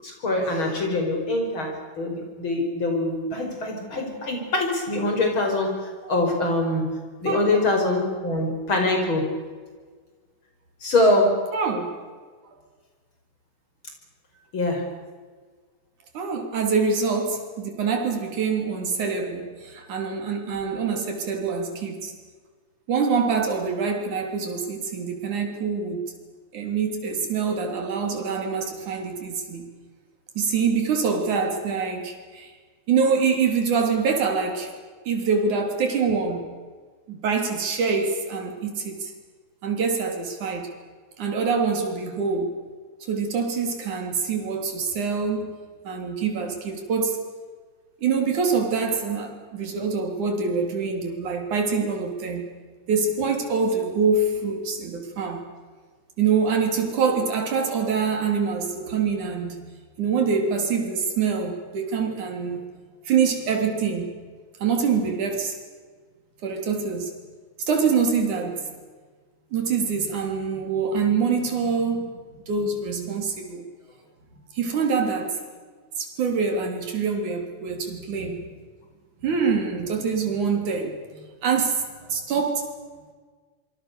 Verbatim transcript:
squirrel and her children, they'll enter, they'll be, they they will bite, bite, bite, bite, bite the hundred thousand of um the hundred thousand um, pineapple. So Oh, yeah, oh, as a result, the pineapples became unsellable and, un- and, and unacceptable as gifts. Once one part of the ripe pineapples was eaten, the pineapple would emit a smell that allows other animals to find it easily. You see, because of that, like, you know, i- if it was been better, like, if they would have taken one, bite it, share it, and eat it, and get satisfied, and other ones will be whole. So the tortoise can see what to sell and give as gift. But you know, because of that uh, result of what they were doing, they were like biting all of them, they spoilt all the whole fruits in the farm. You know, and it will call it attracts other animals to come in, and you know when they perceive the smell, they come and finish everything, and nothing will be left for the tortoise. The tortoise notice that notice this and will and monitor those responsible. He found out that squirrel and his children were, were to blame. Hmm, tortoise warned them and s- stopped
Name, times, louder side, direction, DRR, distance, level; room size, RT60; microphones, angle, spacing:
voice 1, 0.0-6.9 7.2-9.3 10.8-11.4 14.5-14.8, left 2 dB, 40° left, 2 dB, 5.9 m, -24 dB
voice 2, 11.5-12.0 16.1-22.1 22.9-26.0 26.5-29.7 30.4-32.5 32.9-34.7 35.0-36.5 37.1-39.1 39.6-40.7 41.2-42.5 43.0-45.5 45.8-47.2 48.0-52.4 52.9-55.5 56.2-59.6 60.0-62.6 63.1-64.1 64.6-65.6 66.4-67.1 67.6-68.7 69.5-73.6 74.3-75.4 76.0-78.5 79.2-82.7, right 5 dB, 85° right, 4 dB, 4.8 m, -25 dB
27.0 x 24.5 x 6.9 m, 1.5 s
omnidirectional pair, 3.4 m